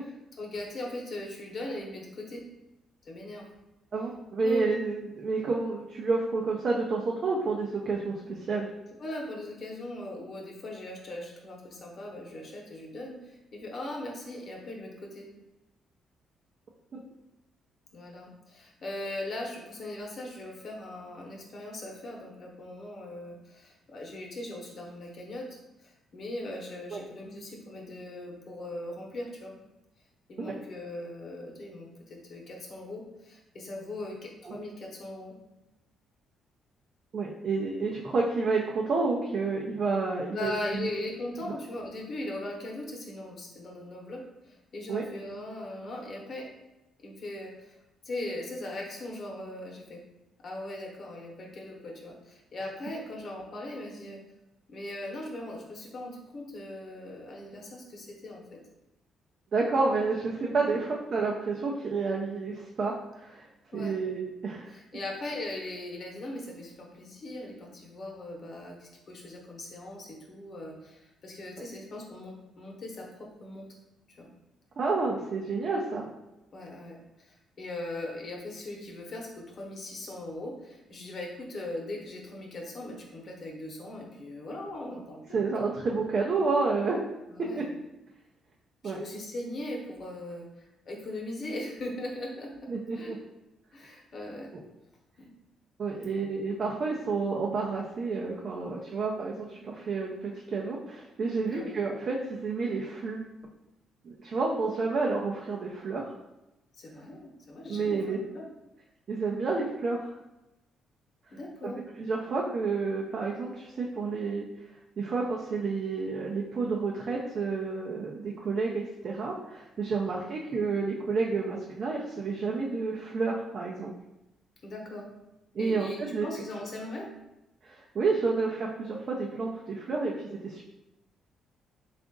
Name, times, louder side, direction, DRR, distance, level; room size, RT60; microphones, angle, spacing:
voice 1, 0.4-2.4 3.0-3.5 4.4-4.8 9.0-15.3 17.9-29.5 30.3-35.4 40.3-46.5 47.0-47.8 48.0-50.0 50.4-54.2 54.7-58.6 60.6-60.8 63.7-63.9 64.7-73.7 74.2-74.3 76.5-85.7 87.3-87.7 88.8-90.5 90.9-93.2 93.7-94.5 95.2-95.3 101.5-101.8 106.7-108.5 111.3-111.8 120.1-120.2 124.6-125.1 125.6-127.1, left 1 dB, 50° left, -1 dB, 0.9 m, -39 dB
voice 2, 3.9-8.7 26.9-27.0 30.4-30.6 34.4-34.6 37.1-40.9 44.9-45.0 59.5-63.5 63.7-64.7 71.6-71.7 74.8-76.0 85.3-87.0 87.4-87.5 88.8-89.0 92.7-93.2 95.8-103.3 104.0-106.1 107.7-108.2 109.1-110.1 111.9-114.5 115.0-123.9 125.5-126.3 127.6-130.7, right 4 dB, 50° right, -2 dB, 0.5 m, -30 dB
3.7 x 2.5 x 3.7 m, 0.94 s
cardioid pair, 90°, 0 cm